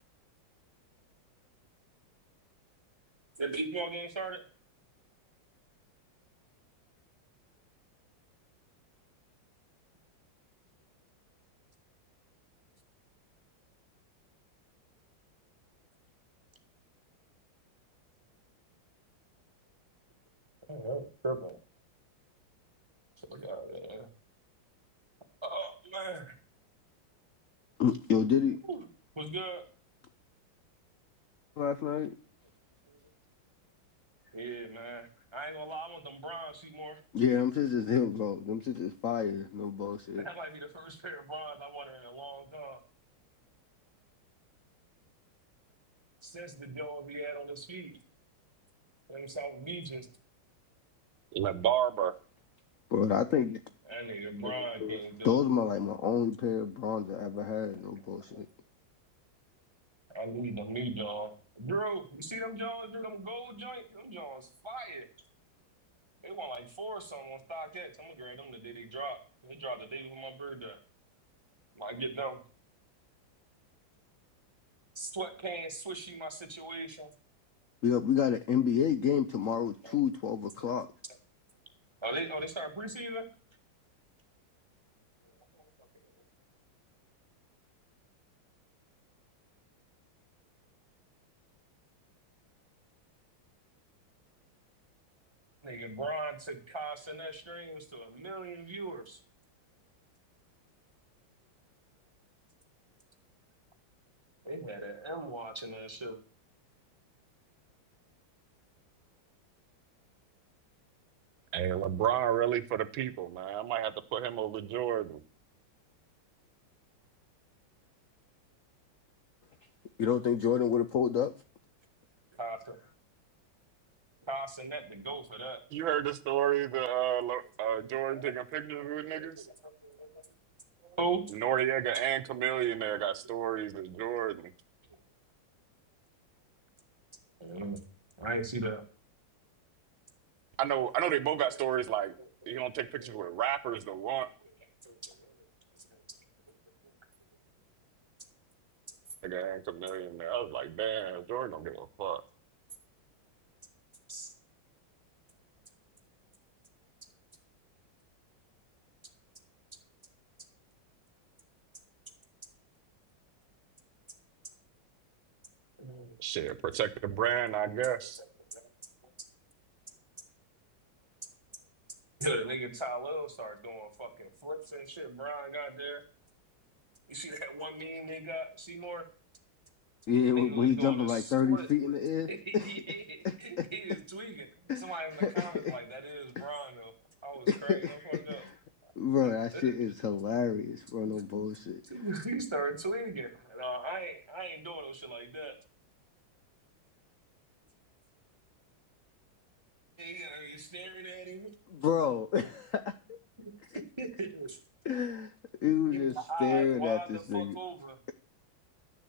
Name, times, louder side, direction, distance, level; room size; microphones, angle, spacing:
voice 1, 3.4-4.4 20.7-21.6 23.2-24.1 25.4-26.4 28.7-28.8 29.1-29.7 32.9-33.0 34.3-37.0 40.2-42.8 46.2-48.0 49.1-50.1 53.9-55.4 57.4-57.9 58.3-58.4 60.1-65.1 66.2-70.8 71.7-72.4 74.9-77.1 79.4-79.6 79.8-80.0 80.6-80.7 82.0-83.3 85.5-85.6 86.0-86.1 95.6-99.2 104.4-106.2 122.4-122.8 124.3-125.6 127.6-128.3 128.8-130.2 131.0-131.2 132.3-132.5 133.2-133.3 137.4-137.8 138.2-138.8 141.4-141.7 142.2-142.3 143.0-143.2 144.8-145.3 145.9-146.0 154.1-154.3 165.8-166.2 168.5-168.6 169.0-169.1 172.2-176.0 177.1-179.0 180.3-181.7 182.3-186.9 187.2-188.4 188.8-188.9 189.2-189.8 191.1-191.2 191.9-195.6 200.0-201.5 203.4-203.5 204.0-204.6 205.9-208.0, right 2 dB, 15° right, 1.6 m, -39 dB
voice 2, 27.8-28.6 31.6-32.1 37.1-40.3 52.9-53.6 54.4-54.5 54.8-55.0 55.2-58.5 77.8-80.9 120.0-121.3 180.1-182.3 182.5-182.7 183.2-183.7 184.7-184.9 185.2-185.8 186.4-186.5 187.5-188.5 189.0-191.8 201.7-203.2 203.7-203.8 204.9-205.3 205.6-207.6, left 8 dB, 65° left, 0.8 m, -29 dB
voice 3, 51.3-52.1 111.5-115.2 125.7-129.5 130.8-131.0 131.3-134.5 140.6-142.1 142.5-144.3 149.2-152.2 166.2-168.2, right 11 dB, 80° right, 1.6 m, -31 dB
12.5 x 6.8 x 7.9 m
omnidirectional pair, 2.2 m